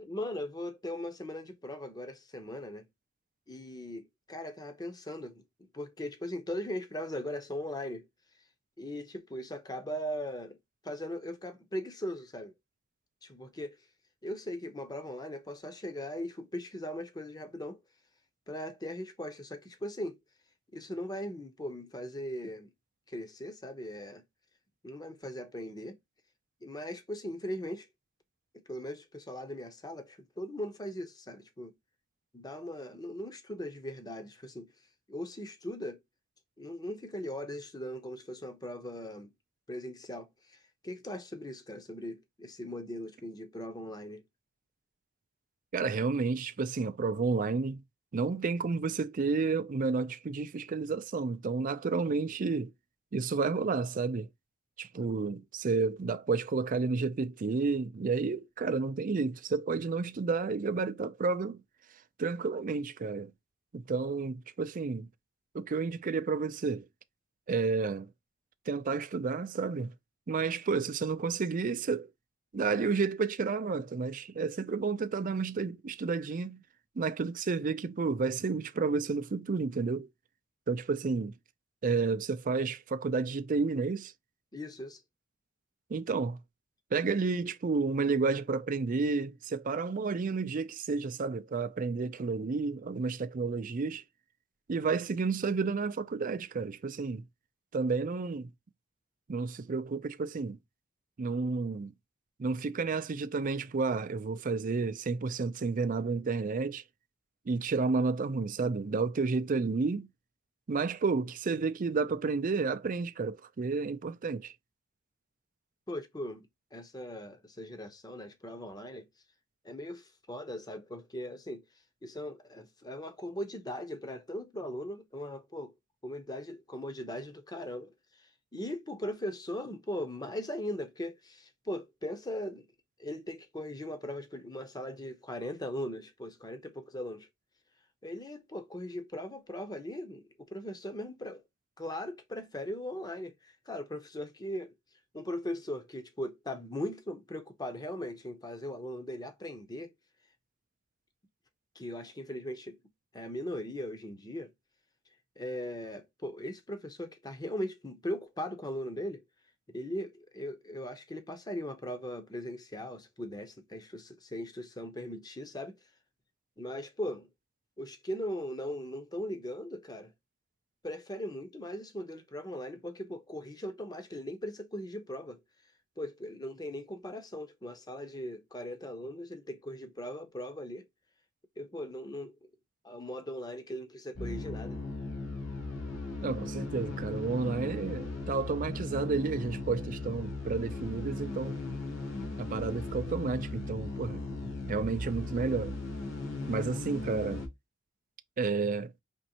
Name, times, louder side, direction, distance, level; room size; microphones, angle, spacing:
voice 1, 0.0-2.9 3.5-5.4 5.7-8.1 8.8-10.6 10.8-12.5 13.2-13.8 14.2-17.8 18.5-20.2 20.7-22.7 23.1-24.2 24.8-26.0 26.6-27.9 28.7-31.7 32.3-34.7 35.1-36.0 36.6-39.3 39.7-44.2 84.5-85.0 115.9-119.1 119.6-121.6 122.0-125.7 126.0-132.7 133.0-137.3 138.0-141.4 141.8-144.8 145.1-149.9 151.7-152.8 153.1-154.5 155.4-159.2 159.7-165.7 166.6-167.3 167.8-170.1 170.8-175.4 176.0-180.9 181.6-182.5 182.8-184.8, left 1 dB, 20° left, 0.8 m, -39 dB
voice 2, 45.7-47.8 48.1-52.7 53.1-54.3 54.8-61.6 62.2-63.3 63.7-65.1 65.5-66.9 67.5-68.1 68.7-69.9 70.3-72.1 72.5-76.6 77.0-80.1 80.7-81.3 81.8-84.1 85.9-86.4 86.9-94.0 94.7-97.2 97.7-98.5 99.3-100.6 101.2-101.9 102.4-106.8 107.5-110.1 110.7-114.5 186.2-191.6 192.4-194.2 194.7-195.7 196.5-197.4 198.4-198.9, right 4 dB, 40° right, 0.4 m, -31 dB
sound 1, 184.2-197.5, left 2 dB, 70° left, 2.9 m, -37 dB
5.1 x 3.2 x 2.9 m
head